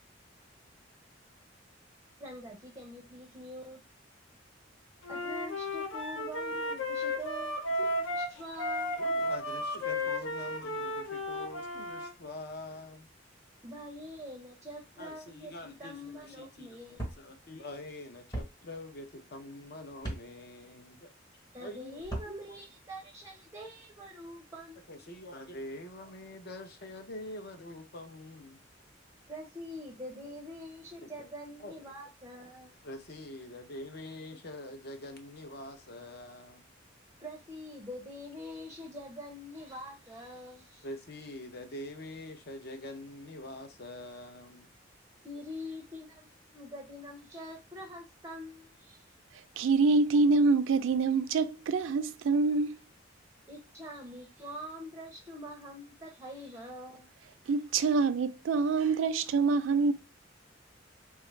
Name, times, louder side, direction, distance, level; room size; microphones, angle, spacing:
voice 1, 2.2-3.8 5.1-9.0 13.6-17.0 21.5-25.2 29.3-32.8 37.2-40.9 45.2-49.0 53.5-57.1, equal, 15° right, 0.5 m, -45 dB
Wind instrument woodwind instrument, 5.0-12.1, left 1 dB, 85° left, 0.7 m, -34 dB
voice 2, 9.0-13.1 15.0-21.1 21.6-22.0 24.9-28.6 30.1-30.3 31.0-31.1 31.6-31.7 32.8-36.6 40.8-44.7, left 1 dB, 55° left, 0.6 m, -45 dB
sound 1, 17.0-17.2 18.3-18.5 20.0-20.2 22.0-22.3, right 1 dB, 20° left, 0.8 m, -36 dB
voice 3, 49.6-52.8 57.5-59.9, right 4 dB, 80° right, 0.3 m, -26 dB
3.3 x 2.3 x 3.1 m
head